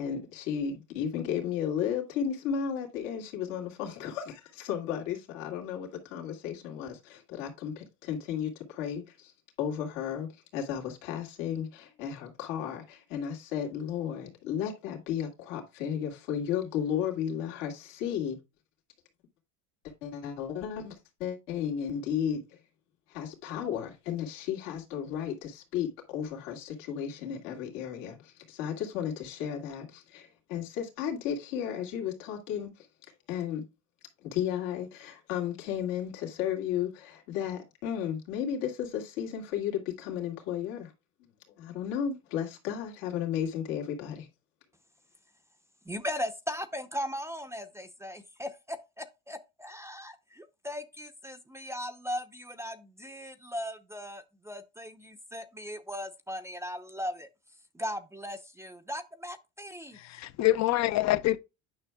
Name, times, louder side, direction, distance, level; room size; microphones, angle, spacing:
voice 1, 0.0-9.3 9.6-18.4 20.0-22.6 23.1-32.9 33.3-33.6 34.2-40.9 41.2-41.3 41.6-44.3, left 8 dB, 75° left, 2.2 m, -34 dB
voice 2, 45.8-57.3 57.7-60.0, equal, 5° right, 0.7 m, -38 dB
voice 3, 59.9-61.4, left 16 dB, 45° left, 0.6 m, -26 dB
9.4 x 5.7 x 2.3 m
supercardioid pair, 100°, 38 cm